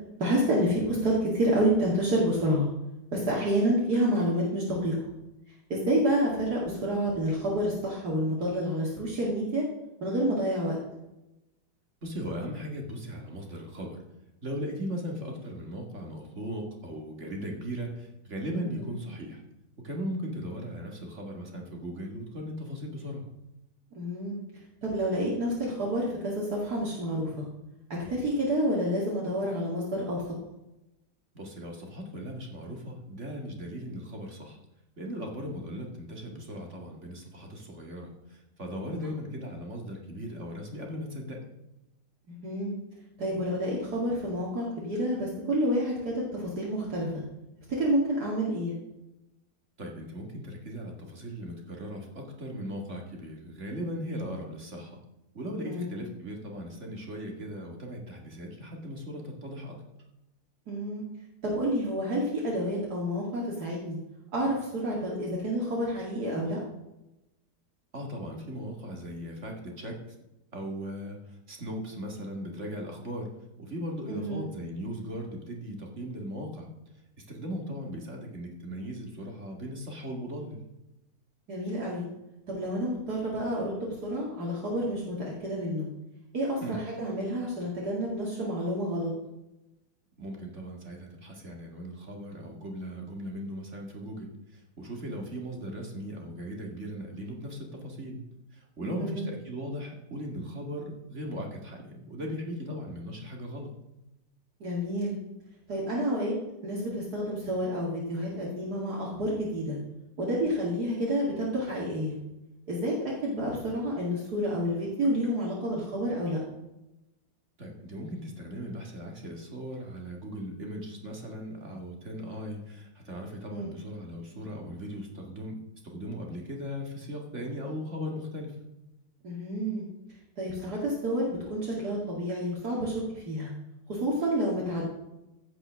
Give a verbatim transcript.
لاحظت إن في بوستات كتير أوي بتنتشر بسرعة، بس أحيانا فيها معلومات مش دقيقة. إزاي بقى أفرق بسرعة بين الخبر الصح والمضلل على السوشيال ميديا من غير ما أضيع وقت؟ بُصّي، هو أهم حاجة تبُصّي على مصدر الخبر، لو لقيتيه مثلًا في أكتر من موقع موثوق أو جريدة كبيرة غالبًا بيكون صحيح، وكمان ممكن تدوّري على نفس الخبر مثلًا في جوجل وتقارني التفاصيل بسرعة. مم. طب لو لقيت نفس الخبر في كذا صفحة مش معروفة، أكتفي كده ولا لازم أدور على مصدر أوثق؟ بُصّي، لو الصفحات كلها مش معروفة ده مش دليل إن الخبر صح، لإن الأخبار المضللة بتنتشر بسرعة طبعًا بين الصفحات الصغيرة، فدوّري دايمًا كده على مصدر كبير أو رسمي قبل ما تصدقي. مهم. طيب ولو لقيت خبر في مواقع كبيرة بس كل واحد كاتب تفاصيل مختلفة، تفتكر ممكن أعمل إيه؟ طيب أنتِ ممكن تركّزي على التفاصيل اللي متكررة في أكتر من موقع كبير، غالبًا هي الأقرب للصحة، ولو لقيتِ مم. اختلاف كبير طبعًا استني شوية كده وتابعي التحديثات لحد ما الصورة تتضح أكتر. مم. طب قولي، هو هل في أدوات أو مواقع تساعدني أعرف سرعة إذا كان الخبر حقيقي أو لأ؟ آه طبعًا في مواقع زي fact checks أو snopes مثلًا بتراجع الأخبار، وفي برضه مهم. إضافات زي newsguard بتدّي تقييم للمواقع. استخدامهم طبعًا بيساعدك إنِّك تميّزي بسرعة بين الصح والمضلل. جميل أوي. طب لو أنا مضطرة بقى أرد بسرعة على خبر مش متأكدة منه، إيه أسرع إمم. حاجة أعملها عشان أتجنب نشر معلومة غلط؟ ممكن طبعًا ساعتها تبحثي عن عنوان الخبر أو جملة جملة منه مثلًا في جوجل، وشوفي لو في مصدر رسمي أو جريدة كبيرة ناقلينه بنفس التفاصيل، ولو ما فيش مم. تأكيد واضح قولي إن الخبر غير مؤكد حاليًا، وده بيحميكِ طبعًا من نشر حاجة غلط. جميل. طيب أنا أوقات ناس بتستخدم صور أو فيديوهات قديمة مع أخبار جديدة، وده بيخليها كده بتبدو حقيقية. إزاي أتأكد بقى بسرعة إن الصورة أو الفيديو ليهم علاقة بالخبر أو لأ؟ طيب أنتِ ممكن تستخدمي البحث العكسي للصور على جوجل images مثلًا أو تن آي، هتعرفي طبعًا مم. بسرعة لو الصورة أو الفيديو استخدم استخدموا قبل كده في سياق تاني أو خبر مختلف. مهم. طيب ساعات الصور بتكون شكلها طبيعي وصعب أشك فيها، خصوصا لو متعدلة.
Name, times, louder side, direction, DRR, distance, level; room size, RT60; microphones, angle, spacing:
voice 1, 0.2-2.7 3.1-4.9 5.7-9.6 10.0-10.8 18.6-18.9 23.9-24.4 24.8-27.5 28.1-30.2 42.3-42.7 43.2-47.2 47.8-48.7 55.6-56.0 60.7-61.0 61.4-64.0 64.3-66.6 74.1-74.5 81.5-82.0 82.5-85.9 86.3-89.1 98.8-99.3 104.6-105.2 105.7-106.3 106.6-109.8 110.2-112.2 112.7-113.0 113.2-116.4 123.5-123.7 129.2-129.8 130.4-133.5 133.9-134.9, equal, 70° right, -4 dB, 2.8 m, -29 dB
voice 2, 12.0-14.0 14.4-19.4 19.8-23.3 31.3-34.6 35.0-41.4 49.8-54.9 55.3-59.8 67.9-70.0 70.5-71.2 71.5-73.3 73.6-76.7 77.3-80.6 86.6-86.8 90.2-98.2 98.5-103.7 117.6-125.6 125.8-128.6, equal, 45° right, 1 dB, 2.4 m, -38 dB
15.5 x 6.1 x 6.3 m, 0.93 s
omnidirectional pair, 1.8 m